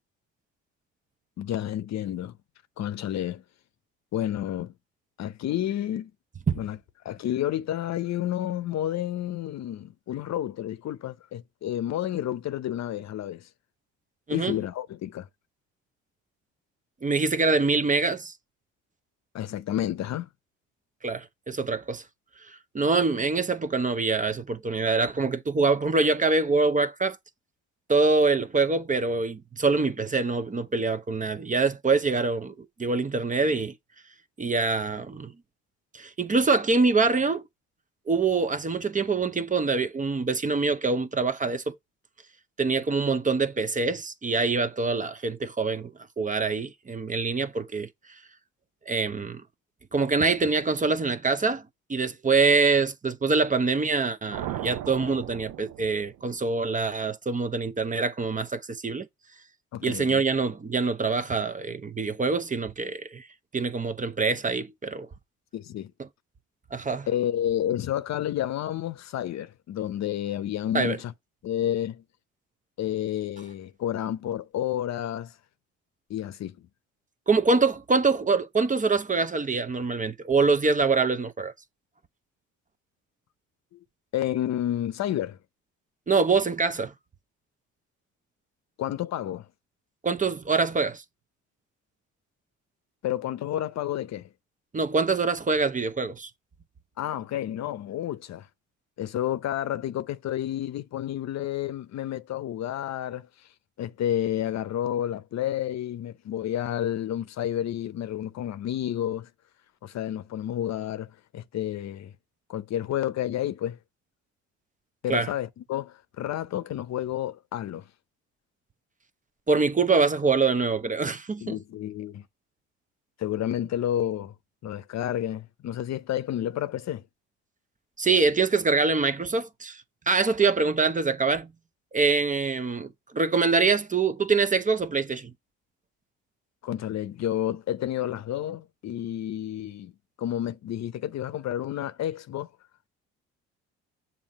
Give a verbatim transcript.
Ya entiendo. Cónchale. Bueno, aquí, bueno, aquí ahorita hay unos modem, unos routers, disculpa, este, modem y routers de una vez a la vez. Y uh-huh. fibra óptica. Me dijiste que era de mil megas. Exactamente, ajá. Claro, es otra cosa. No, en, en esa época no había esa oportunidad. Era como que tú jugabas, por ejemplo, yo acabé World of Warcraft, todo el juego, pero solo en mi P C, no, no peleaba con nadie. Ya después llegaron, llegó el internet y, y ya... Incluso aquí en mi barrio, hubo, hace mucho tiempo, hubo un tiempo donde había un vecino mío que aún trabaja de eso, tenía como un montón de P Cs y ahí iba toda la gente joven a jugar ahí en, en línea porque eh, como que nadie tenía consolas en la casa y después, después de la pandemia ya todo el mundo tenía eh, consolas, todo el mundo tenía internet, era como más accesible. Okay. Y el señor ya no, ya no trabaja en videojuegos, sino que tiene como otra empresa ahí, pero... Sí, sí. Ajá. Eh, eso acá le llamábamos cyber, donde habían cyber. muchas... Eh, Eh, cobraban por horas y así. ¿Cómo, cuánto, cuánto, ¿Cuántas horas juegas al día normalmente? ¿O los días laborables no juegas? En Cyber. No, vos en casa. ¿Cuánto pago? ¿Cuántas horas juegas? ¿Pero cuántas horas pago de qué? No, ¿cuántas horas juegas videojuegos? Ah, ok, no, muchas. Eso cada ratico que estoy disponible me meto a jugar, este, agarro la Play, me voy al un cyber y me reúno con amigos, o sea, nos ponemos a jugar este, cualquier juego que haya ahí, pues. Pero, claro. ¿sabes? Tengo rato que no juego Halo. Por mi culpa vas a jugarlo de nuevo, creo. Sí, sí. Seguramente lo, lo descarguen. No sé si está disponible para P C. Sí, tienes que descargarlo en Microsoft. Ah, eso te iba a preguntar antes de acabar. Eh, ¿recomendarías tú, tú tienes Xbox o PlayStation? Cónchale, yo he tenido las dos y como me dijiste que te ibas a comprar una Xbox,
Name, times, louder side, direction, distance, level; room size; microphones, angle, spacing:
voice 1, 1.4-2.3 2.8-3.4 4.1-4.7 5.2-6.1 6.6-6.8 7.0-13.5 14.3-15.3 19.3-20.3 59.7-60.2 65.5-65.9 67.1-71.1 71.4-72.0 72.8-75.3 76.1-76.6 83.7-83.8 84.1-85.4 88.8-89.5 93.0-94.3 97.0-98.5 99.0-103.3 103.8-109.3 109.8-111.1 111.3-112.1 112.5-113.8 115.0-117.8 121.4-122.2 123.2-124.3 124.6-127.0 136.6-139.9 140.2-142.5, left 11 dB, 55° left, 0.7 m, -30 dB
voice 2, 17.0-18.3 21.0-22.0 22.5-27.2 27.9-33.7 34.4-35.3 35.9-37.4 38.1-41.7 42.6-47.9 48.9-49.4 49.9-51.6 51.9-59.1 59.8-63.3 63.5-65.1 66.7-67.1 70.7-71.0 77.3-81.5 86.1-86.9 90.0-91.0 94.7-96.3 115.1-115.3 119.5-121.6 128.0-131.5 131.9-135.3, right 4 dB, 25° right, 0.8 m, -25 dB
sound 1, 54.3-56.5, right 13 dB, 70° right, 0.6 m, -37 dB
7.1 x 2.8 x 5.3 m
supercardioid pair, 70°, 32 cm